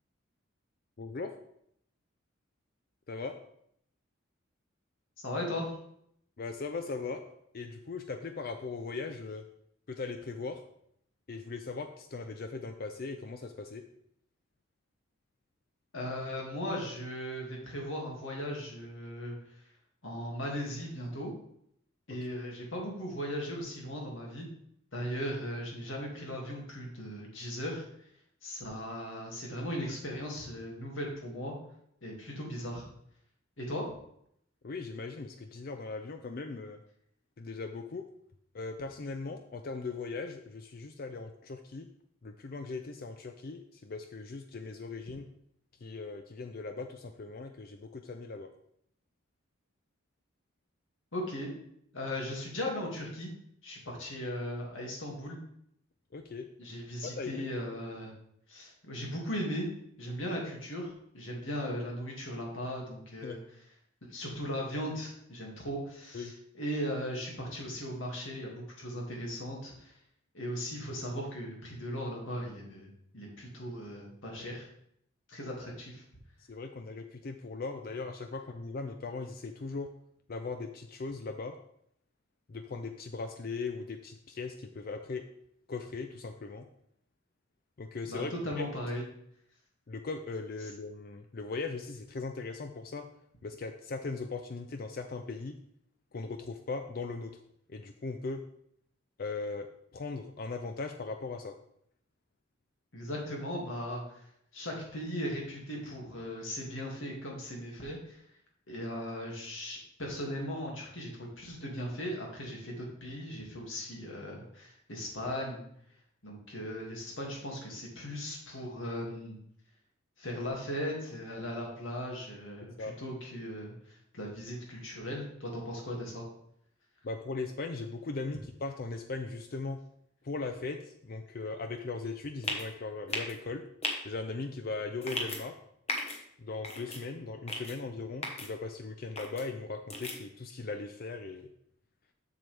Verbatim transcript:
Bonjour, ça va? Ça va et toi? Bah ça va, ça va. Et du coup, je t'appelais par rapport au voyage euh, que tu allais prévoir. Et je voulais savoir si tu en avais déjà fait dans le passé et comment ça se passait. Euh, moi, je vais prévoir un voyage euh, en Malaisie bientôt Ok. et euh, j'ai pas beaucoup voyagé aussi loin dans ma vie. D'ailleurs, euh, je n'ai jamais pris l'avion plus de dix heures. Ça, c'est vraiment une expérience euh, nouvelle pour moi et plutôt bizarre. Et toi? Oui, j'imagine, parce que dix heures dans l'avion, quand même, euh, c'est déjà beaucoup. Euh, personnellement, en termes de voyage, je suis juste allé en Turquie. Le plus loin que j'ai été, c'est en Turquie. C'est parce que juste j'ai mes origines qui, euh, qui viennent de là-bas, tout simplement, et que j'ai beaucoup de famille là-bas. Ok. Euh, je suis déjà allé en Turquie. Je suis parti euh, à Istanbul. Ok. J'ai Ouais, t'as visité. aimé? euh, J'ai beaucoup aimé. J'aime bien la culture. J'aime bien euh, la nourriture là-bas. Donc euh, surtout la viande, j'aime trop. Oui. Et euh, je suis parti aussi au marché, il y a beaucoup de choses intéressantes. Et aussi, il faut savoir que le prix de l'or là-bas, il est, il est plutôt euh, pas cher, très attractif. C'est vrai qu'on est réputé pour l'or. D'ailleurs, à chaque fois qu'on y va, mes parents, ils essayent toujours d'avoir des petites choses là-bas, de prendre des petits bracelets ou des petites pièces qu'ils peuvent après coffrer, tout simplement. Donc, euh, c'est Bah, vrai que totalement pareil. le, co- euh, le, le- le voyage aussi, c'est très intéressant pour ça, parce qu'il y a certaines opportunités dans certains pays qu'on ne retrouve pas dans le nôtre. Et du coup, on peut euh, prendre un avantage par rapport à ça. Exactement. Bah, chaque pays est réputé pour euh, ses bienfaits comme ses méfaits. Et euh, je- personnellement, en Turquie, j'ai trouvé plus de bienfaits. Après, j'ai fait d'autres pays. J'ai fait aussi euh, l'Espagne. Donc, euh, l'Espagne, je pense que c'est plus pour euh, faire la fête, aller à la plage, euh, C'est ça. plutôt que euh, de la visite culturelle. Toi, t'en penses quoi de ça? Bah pour l'Espagne, j'ai beaucoup d'amis qui partent en Espagne justement pour la fête. Donc euh, avec leurs études, ils y vont avec leur, leur école. J'ai un ami qui va à Lloret del Mar dans deux semaines, dans une semaine environ. Il va passer le week-end là-bas et il nous racontait que c'est tout ce qu'il allait faire et,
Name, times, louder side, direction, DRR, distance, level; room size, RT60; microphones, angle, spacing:
voice 1, 1.0-1.3 3.1-3.3 6.4-7.2 7.5-9.4 9.9-10.6 11.3-13.8 22.1-22.2 34.6-36.8 37.4-38.0 38.5-41.9 42.2-45.3 45.8-48.5 56.1-56.5 57.0-57.5 63.2-63.4 66.1-66.3 74.4-74.5 76.5-79.9 80.3-81.5 82.5-85.2 85.7-86.7 87.8-88.3 88.6-88.7 89.9-93.0 93.4-95.5 96.1-97.3 97.7-98.4 99.2-99.7 99.9-101.6 122.6-122.9 127.0-129.8 130.2-133.6 134.0-135.5 136.4-141.5, left 3 dB, 45° left, 6 dB, 0.4 m, -39 dB
voice 2, 5.2-5.7 15.9-19.4 20.0-21.3 22.1-24.5 24.9-27.8 28.4-31.5 32.0-32.9 33.6-33.8 51.1-51.5 51.9-53.3 53.6-55.4 56.6-58.1 58.5-59.7 60.0-63.4 64.1-66.3 66.6-69.9 70.3-72.9 73.1-74.7 75.3-76.0 88.0-89.1 102.9-104.2 104.5-108.2 108.7-115.6 116.2-119.4 120.2-126.2, equal, 70° left, -1 dB, 2.2 m, -38 dB
sound 1, 132.4-132.7 133.1-133.3 133.8-133.9 135.0-135.4 135.9-136.2 136.6-137.0 137.5-137.7 138.2-138.5 139.2-139.4 139.9-140.2, left 2 dB, 30° left, 1.2 m, -35 dB
7.3 x 6.9 x 3.4 m, 0.71 s
head